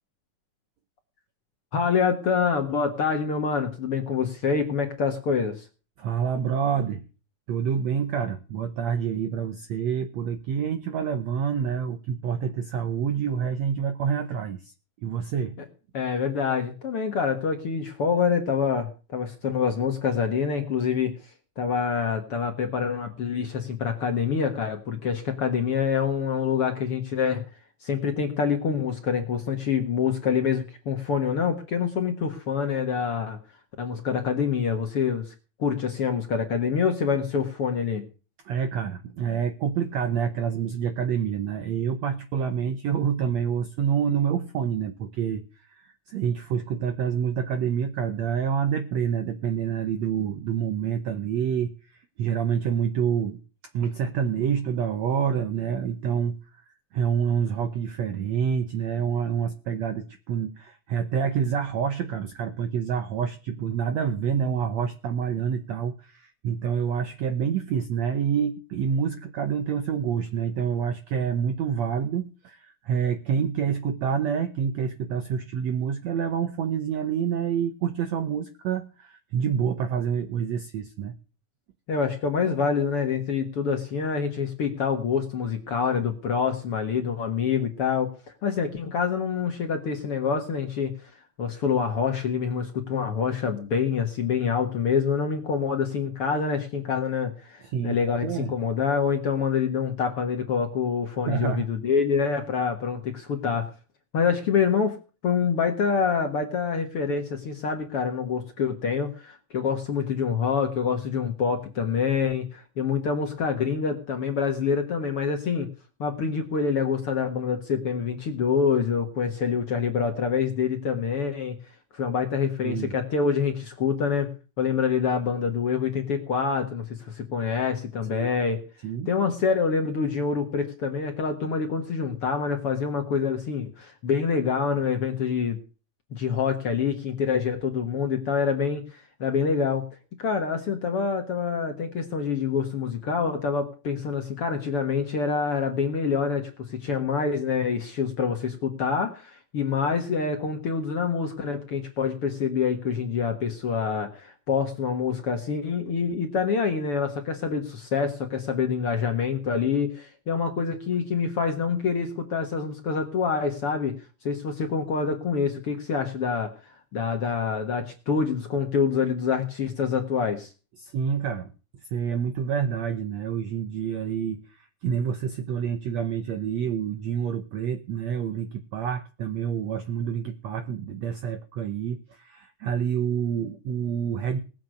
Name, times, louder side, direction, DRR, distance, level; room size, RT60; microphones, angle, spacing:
voice 1, 1.7-5.7 15.9-21.2 21.6-27.4 27.8-33.4 33.8-35.3 35.6-38.1 81.9-88.1 88.4-90.9 91.4-103.7 104.1-105.0 105.2-115.7 116.0-121.6 121.9-124.3 124.6-128.6 129.1-135.6 136.1-139.8 140.2-164.0 164.2-166.5 166.9-170.5, left 6 dB, 50° left, 5 dB, 1.8 m, -26 dB
voice 2, 6.0-7.1 7.5-14.7 15.0-15.6 38.4-53.4 53.7-81.2 97.6-98.5 101.3-101.7 122.6-122.9 128.1-128.3 128.8-129.1 170.8-171.5 171.9-184.4, right 7 dB, 70° right, 10 dB, 1.6 m, -27 dB
19.0 x 7.9 x 6.3 m, 0.36 s
omnidirectional pair, 4.3 m